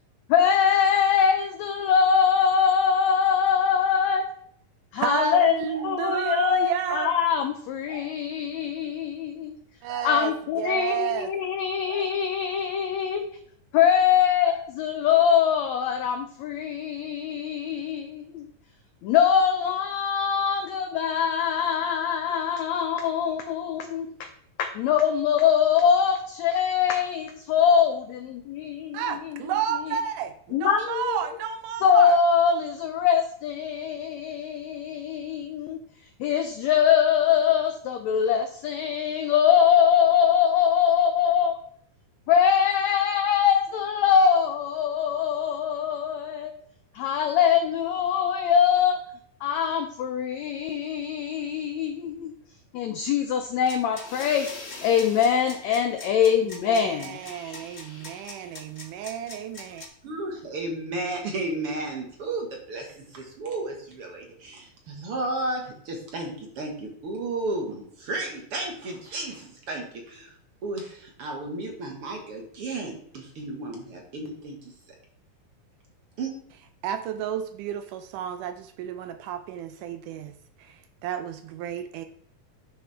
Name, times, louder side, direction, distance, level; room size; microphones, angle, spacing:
voice 1, 0.3-4.3 4.9-9.5 10.0-13.3 13.7-18.5 19.0-24.1 24.6-29.4 30.5-31.2 31.8-35.8 36.2-41.6 42.3-46.5 46.9-49.0 49.4-52.3 52.7-54.5 54.8-57.2, left 7 dB, 85° left, 1.5 m, -23 dB
voice 2, 5.0-7.1 9.8-11.3 28.9-32.2 56.4-59.9 76.8-82.1, right 9 dB, 80° right, 2.0 m, -31 dB
sound 1, 5.7-6.2 7.9-8.1 9.9-10.4 11.8-12.1 14.4-14.6, right 2 dB, 40° right, 3.0 m, -44 dB
sound 2, 53.7-59.9, left 2 dB, 65° left, 0.6 m, -42 dB
voice 3, 60.0-70.3 70.6-74.7 76.2-76.3, right 2 dB, 55° right, 1.8 m, -33 dB
10.5 x 6.7 x 3.3 m
omnidirectional pair, 3.9 m